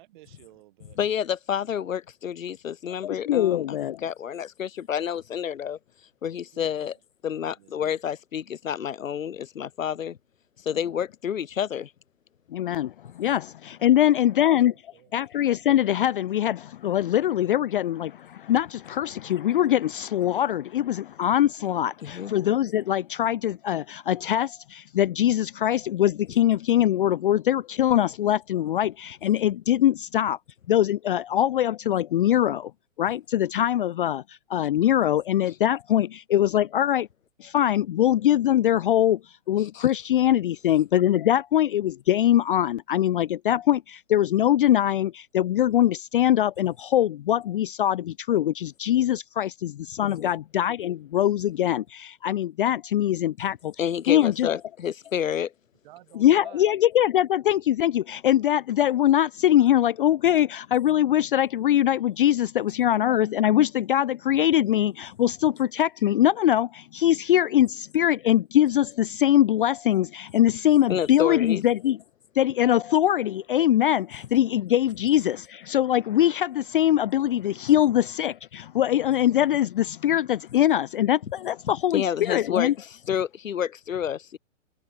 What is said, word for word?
But yeah, the Father works through Jesus. Remember, um, I forgot where in that scripture, but I know it's in there though, where he said, "The mouth, the words I speak is not my own; it's my Father." So they work through each other. Amen. Yes, and then and then after he ascended to heaven, we had like, literally they were getting like not just persecuted, we were getting slaughtered. It was an onslaught mm-hmm. for those that like tried to uh, attest that Jesus Christ was the King of Kings and Lord of Lords. They were killing us left and right, and it didn't stop. Those uh, all the way up to like Nero, right to the time of uh, uh, Nero, and at that point it was like, all right. Fine, we'll give them their whole Christianity thing. But then at that point, it was game on. I mean, like at that point, there was no denying that we're going to stand up and uphold what we saw to be true, which is Jesus Christ is the Son of God, died and rose again. I mean, that to me is impactful. And he gave and us just, his spirit. Yeah, yeah, yeah, yeah. That, that, thank you, thank you. And that that we're not sitting here like, okay, I really wish that I could reunite with Jesus that was here on earth, and I wish that God that created me will still protect me. No, no, no. He's here in spirit and gives us the same blessings and the same and abilities authority. that he that he, and authority, amen, that he gave Jesus. So like we have the same ability to heal the sick, and that is the spirit that's in us, and that's that's the Holy yeah, Spirit. His works through, he works through us.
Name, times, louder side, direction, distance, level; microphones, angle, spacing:
voice 1, 0.0-1.0 6.5-7.0 7.4-8.0 13.8-15.1 55.8-56.7, right 18 dB, 40° right, 4.1 m, -53 dB
voice 2, 1.0-3.8 4.0-5.8 6.2-7.0 7.2-10.2 10.6-11.9 22.0-22.3 39.7-39.8 50.0-50.3 53.8-55.5 70.9-71.6 81.9-84.4, left 9 dB, 80° left, 1.3 m, -29 dB
voice 3, 3.0-4.0 12.5-14.7 15.1-30.4 30.7-32.7 33.0-37.1 37.4-39.2 39.5-53.7 54.1-54.6 56.2-72.0 72.3-82.7, left 11 dB, 40° left, 0.6 m, -22 dB
hypercardioid pair, 155°, 39 cm